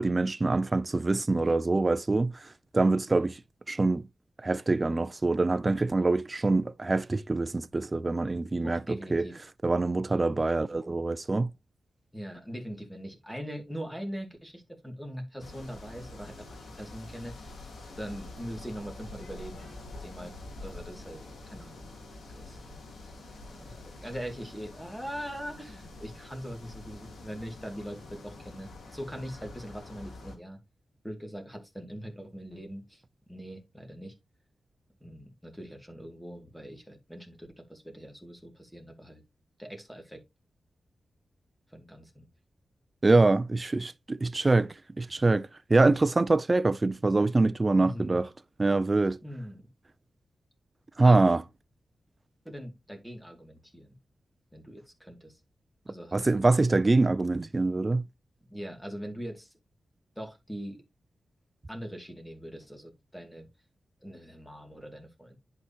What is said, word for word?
die Menschen anfangen zu wissen oder so, weißt du? Dann wird's, glaube ich, schon heftiger noch so. Dann hat dann kriegt man, glaube ich, schon heftig Gewissensbisse, wenn man irgendwie merkt: „Okay, Definitiv. da war 'ne Mutter dabei“ oder so, weißt du? Ja, definitiv. Wenn ich eine nur eine Geschichte von irgend 'ner Person da weiß oder halt einfach die Person kenne, dann müsste ich noch mal fünfmal überlegen, zehnmal. Also, das ist halt keine Ahnung. Das ganz ehrlich, ich ich ah, ich kann so was nicht so gut, wenn ich dann die Leute halt doch kenne. So kann ich's halt bisschen rationalisieren, ja. Blöd gesagt, hat's denn Impact auf mein Leben? Ne, leider nicht. Hm, natürlich halt schon irgendwo, weil ich halt Menschen getötet habe, das wird ja sowieso passieren, aber halt der Extraeffekt von Ganzen. Ja, ich ich ich checke, ich checke. Ja, interessanter Take auf jeden Fall, so habe ich noch nicht drüber Mhm. nachgedacht. Ja, wild. Hm. Ha. du denn dagegen argumentieren, wenn du jetzt könntest? Also Was halt i was ich dagegen argumentieren würde? Ja, also wenn du jetzt doch die andere Schiene nehmen würdest, also deine 'ne Mom oder deine Freundin.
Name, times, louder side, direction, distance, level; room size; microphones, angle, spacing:
voice 1, 0.0-2.3 2.7-3.4 3.7-4.0 4.4-9.3 9.6-11.5 43.0-48.3 48.6-49.2 51.0-51.4 56.1-58.0, right 3 dB, 25° right, 0.4 m, -25 dB
voice 2, 8.6-9.4 12.1-16.5 16.7-17.5 17.9-19.7 20.0-20.3 20.6-21.9 22.4-22.6 23.4-30.6 31.0-33.0 33.3-34.2 35.0-39.2 39.6-40.2 41.7-42.3 47.8-48.2 49.2-49.6 51.0-51.2 52.4-54.0 54.5-55.4 55.9-56.4 58.5-59.5 60.2-60.8 61.7-63.5 64.0-65.4, equal, 5° left, 2.4 m, -41 dB
sound 1, 15.4-30.4, left 2 dB, 80° left, 2.9 m, -46 dB
10.5 x 4.8 x 2.9 m
wide cardioid pair, 100°, 0 cm